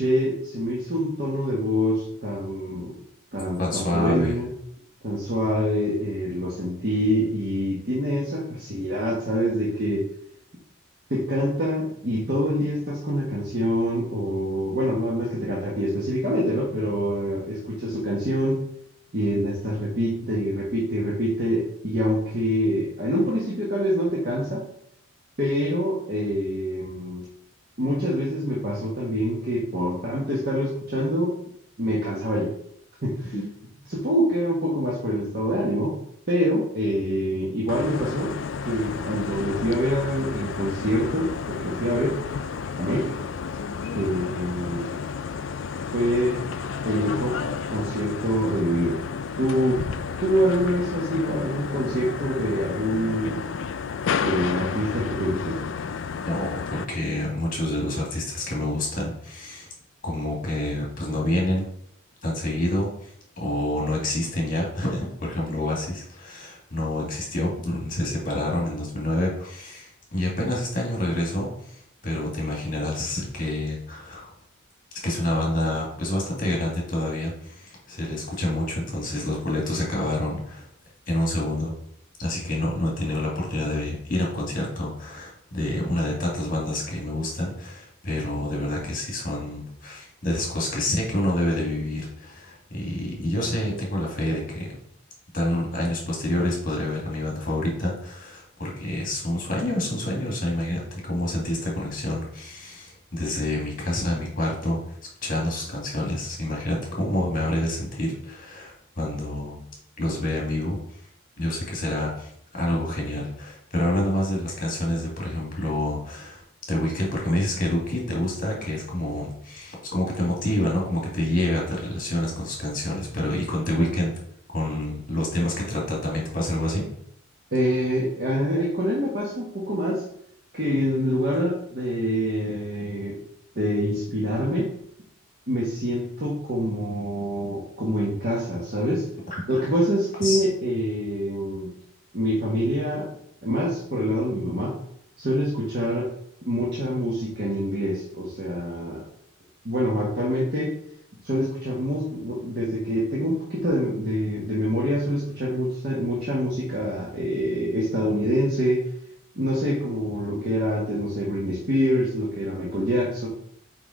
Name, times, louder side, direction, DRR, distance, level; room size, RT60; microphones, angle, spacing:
voice 1, 0.0-2.9 3.3-4.5 5.0-10.1 11.1-18.6 19.1-24.6 25.4-27.2 27.8-31.3 31.8-32.5 33.0-33.3 33.9-36.0 36.3-38.3 38.6-42.2 42.8-43.2 43.9-45.0 45.9-46.5 46.8-47.4 47.7-49.0 49.4-49.8 50.2-53.5 54.2-55.6 67.0-67.1 123.8-123.9 127.5-130.0 130.5-133.2 133.5-134.7 135.5-139.1 139.5-141.7 142.1-143.1 143.4-144.8 145.2-146.1 146.5-149.0 149.6-150.7 151.2-158.9 159.4-163.3, equal, 50° right, -4 dB, 1.2 m, -25 dB
voice 2, 3.6-4.4 33.3-33.4 43.9-44.0 56.3-59.7 60.0-61.7 62.2-74.3 75.0-80.7 81.1-81.7 82.2-94.7 95.3-104.8 105.2-109.6 110.0-110.8 111.4-116.4 116.7-124.1 124.5-126.8 140.2-140.4, left 1 dB, 40° left, -2 dB, 1.8 m, -27 dB
sound 1, 37.7-56.8, left 6 dB, 65° left, 0.4 m, -31 dB
5.5 x 4.7 x 3.7 m, 0.70 s
head